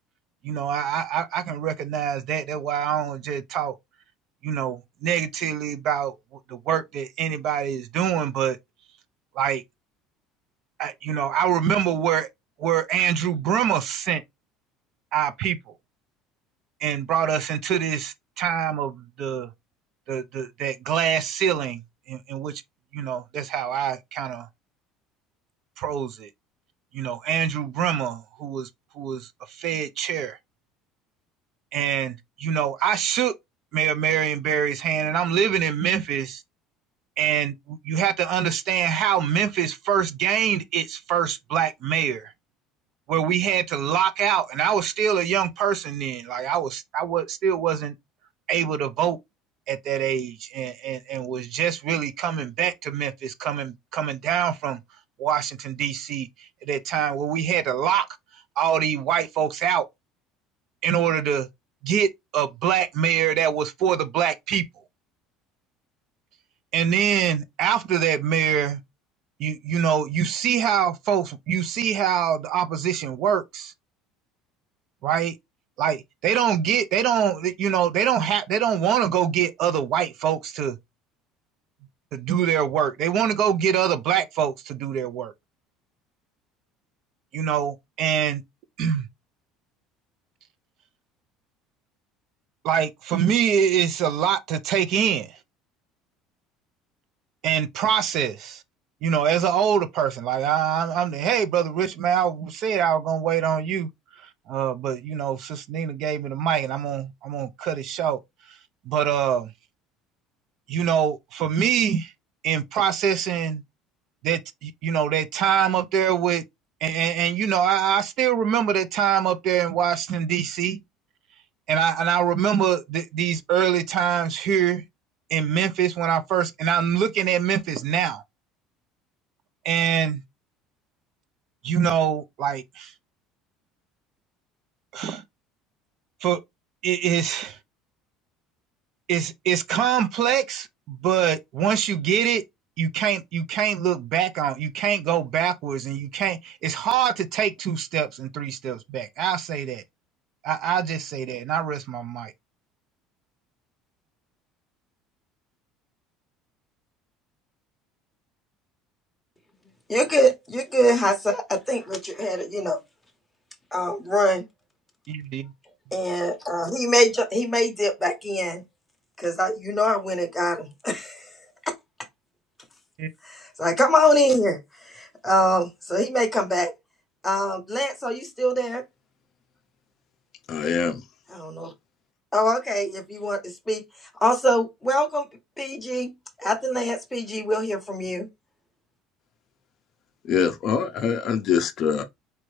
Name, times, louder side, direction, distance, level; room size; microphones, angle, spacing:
voice 1, 0.4-3.7 4.4-6.1 6.5-8.6 9.4-9.6 10.8-12.3 12.6-14.2 15.1-15.6 16.8-19.5 20.1-21.8 22.1-22.6 22.9-24.5 25.8-26.3 26.9-28.7 29.0-30.4 31.7-33.3 33.7-36.4 37.2-42.3 43.1-47.9 48.5-49.2 49.7-54.8 55.2-56.3 56.7-58.1 58.6-59.9 60.8-61.5 61.8-64.6 66.7-68.8 69.4-73.7 75.0-75.3 75.8-80.8 82.1-85.3 87.3-88.4 88.8-89.1 92.6-95.4 97.4-98.6 99.0-103.9 104.5-108.2 108.9-109.5 110.7-112.1 112.4-113.6 114.2-116.4 116.8-120.8 121.7-124.8 125.3-128.2 129.6-130.2 131.6-132.9 134.9-135.2 136.2-136.4 136.8-137.6 139.1-142.4 142.8-149.8 150.4-152.3 165.1-165.5 173.0-173.1, right 9 dB, 45° right, 0.4 m, -24 dB
voice 2, 159.9-162.8 163.7-164.4 165.9-168.6 169.2-171.2 171.7-171.8 173.2-174.6 174.9-176.7 177.2-178.8 181.3-181.7 182.3-183.4 183.7-183.8 184.2-185.3 185.6-186.1 186.4-188.3, equal, 5° left, 0.8 m, -23 dB
voice 3, 180.5-181.0 190.3-192.0, left 7 dB, 35° left, 0.5 m, -24 dB
4.3 x 2.6 x 3.1 m
cardioid pair, 175°, 0 cm